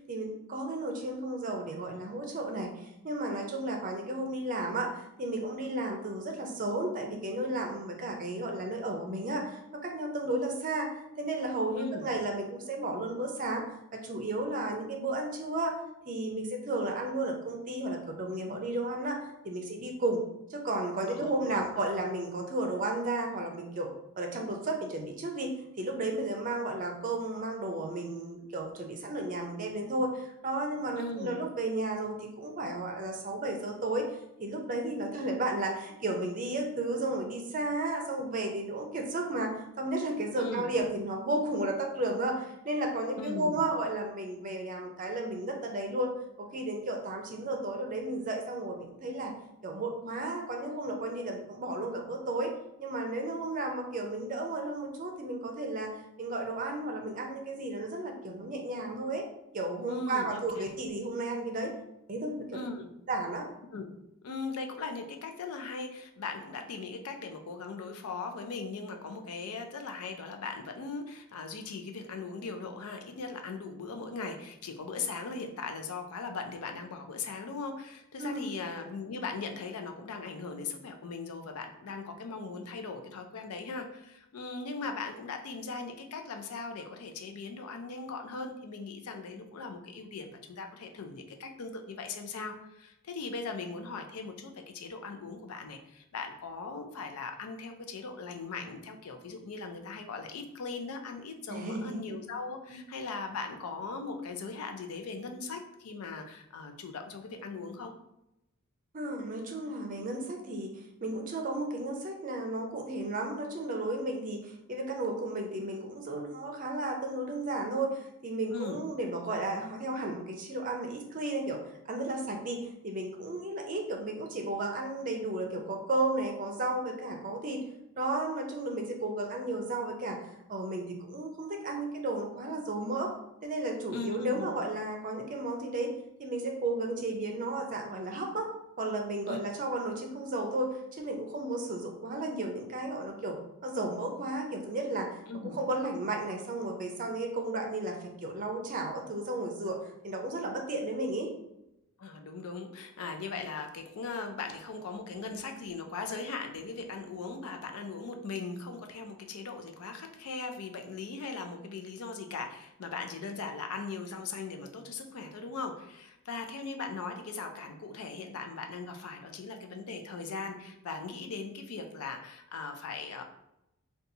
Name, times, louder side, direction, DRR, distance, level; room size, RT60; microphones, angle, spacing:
voice 1, 0.1-13.6 13.9-15.7 16.0-19.2 19.4-20.2 20.5-23.9 24.2-34.1 34.4-46.1 46.4-49.3 49.6-52.5 52.8-55.9 56.2-59.2 59.5-61.7 62.1-62.5 63.1-63.4 78.2-78.5 101.5-102.0 102.7-102.8 108.9-121.6 121.9-127.6 128.0-130.2 130.5-133.1 133.4-135.9 136.2-138.5 138.8-143.4 143.6-149.8 150.0-151.3, right 2 dB, 35° right, 2 dB, 0.5 m, -33 dB
voice 2, 11.8-12.1 21.1-21.6 30.9-31.3 40.4-40.7 43.2-43.6 59.9-60.8 62.5-62.9 63.7-63.9 64.2-107.9 118.5-118.8 133.9-134.6 139.3-139.4 145.3-145.6 152.0-173.2, left 4 dB, 85° left, 5 dB, 0.5 m, -39 dB
3.9 x 2.3 x 2.7 m, 0.84 s
head